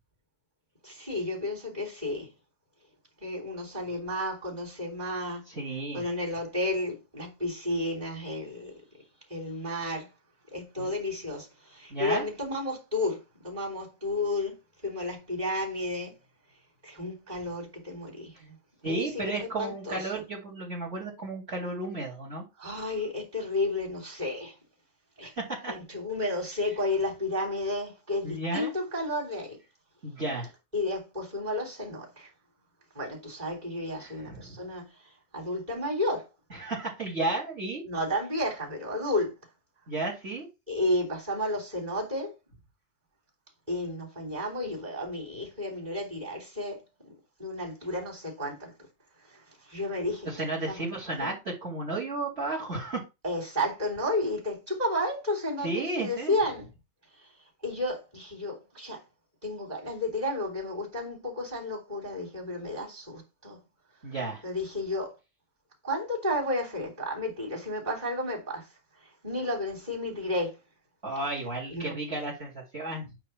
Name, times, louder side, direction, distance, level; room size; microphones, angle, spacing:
voice 1, 0.8-2.3 3.2-5.4 5.9-8.8 9.3-10.1 10.5-14.6 14.8-16.2 16.8-18.6 18.8-20.2 22.6-24.5 25.2-25.3 25.7-29.6 30.7-32.3 32.9-34.9 35.3-36.3 37.8-39.3 40.7-42.3 43.7-46.8 47.0-48.7 49.3-49.4 49.7-50.3 50.7-50.8 51.2-51.3 53.2-56.7 57.6-59.0 59.4-63.6 64.4-65.2 65.8-68.7 69.2-70.6 71.7-72.0, left 1 dB, 30° right, 3.2 m, -32 dB
voice 2, 5.5-6.1 10.8-10.9 11.9-12.3 18.8-22.4 25.2-25.7 28.2-28.7 30.0-30.5 34.0-34.6 36.5-37.8 39.9-40.5 50.3-53.0 55.6-56.4 64.0-64.4 71.0-73.1, right 2 dB, 50° right, 2.6 m, -33 dB
8.9 x 3.1 x 5.7 m
omnidirectional pair, 1.4 m